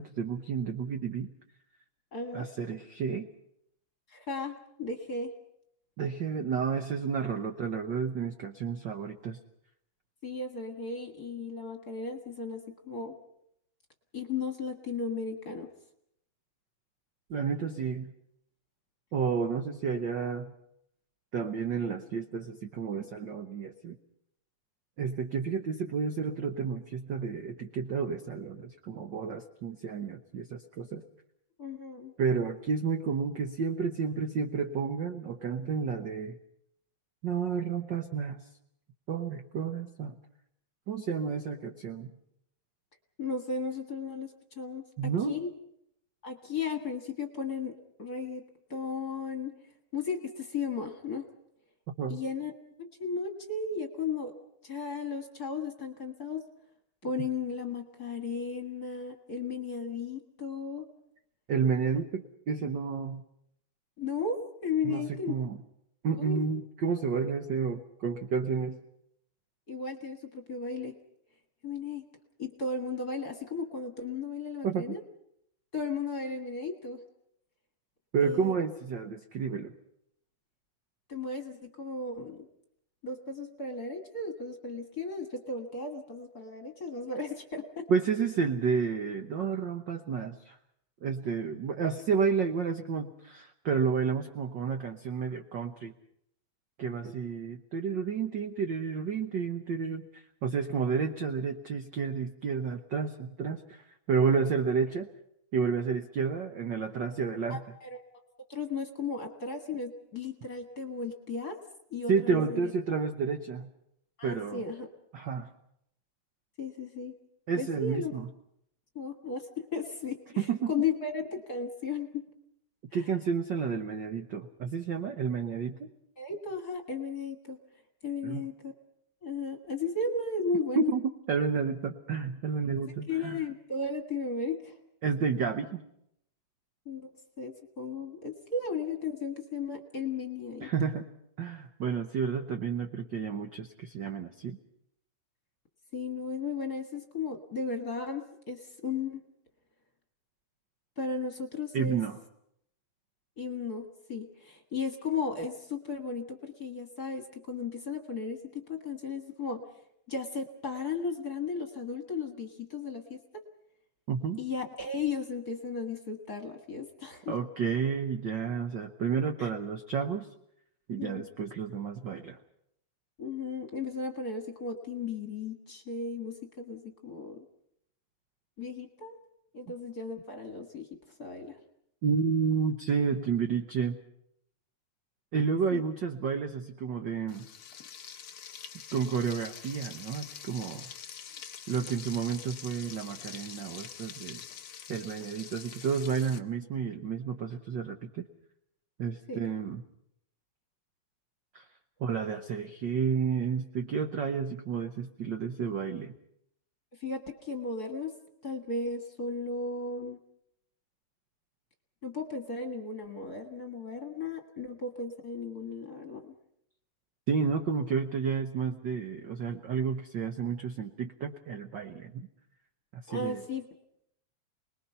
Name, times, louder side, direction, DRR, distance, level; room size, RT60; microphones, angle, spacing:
voice 1, 0.0-1.3 2.3-3.3 6.0-9.4 17.3-18.1 19.1-20.5 21.3-24.0 25.0-31.0 32.2-36.4 37.2-38.5 39.1-40.2 40.9-42.1 45.0-45.4 52.0-52.2 61.5-63.2 64.8-65.6 66.0-68.8 74.6-75.0 78.1-79.7 87.9-90.6 91.0-95.9 96.8-105.1 105.5-107.6 112.1-113.7 114.2-114.6 115.1-115.5 117.5-118.3 120.4-120.7 122.9-125.9 128.2-128.5 130.8-131.0 131.3-133.4 135.0-135.8 140.6-141.1 141.4-144.6 151.7-152.2 164.1-164.4 167.3-170.3 170.9-172.4 182.0-184.0 185.3-187.5 188.9-190.9 191.7-194.4 194.9-198.3 199.0-199.8 201.5-201.6 202.0-206.1 217.3-222.3 223.0-223.4, right 6 dB, 70° right, 5 dB, 1.1 m, -31 dB
voice 2, 2.1-2.5 4.1-5.3 10.2-13.1 14.1-15.7 31.6-32.1 43.2-45.5 46.2-47.7 48.0-48.4 48.7-49.5 49.9-51.2 52.1-52.5 53.0-54.3 54.6-56.4 57.0-60.9 64.0-65.3 66.2-66.5 69.7-70.9 71.6-72.0 72.4-75.0 75.7-77.0 78.2-78.6 81.1-82.5 83.0-87.9 107.5-108.0 108.5-111.6 111.9-112.7 114.2-114.9 116.6-117.1 117.6-118.1 118.9-122.3 122.9-123.0 126.2-127.6 128.0-128.7 129.2-130.9 132.7-134.7 136.8-137.1 137.4-140.7 145.9-149.2 151.0-152.0 153.4-159.6 160.1-163.4 164.4-167.3 169.4-169.5 170.9-171.2 173.2-177.4 178.6-179.2 179.5-181.6 185.7-185.8 199.3-199.4 207.0-208.1 208.4-210.2 212.0-216.3 223.1-223.6, left 4 dB, 40° left, 4 dB, 1.7 m, -35 dB
Frying (food), 187.3-196.4, left 8 dB, 85° left, 0.9 m, -45 dB
29.5 x 20.5 x 5.6 m, 0.75 s
omnidirectional pair, 3.4 m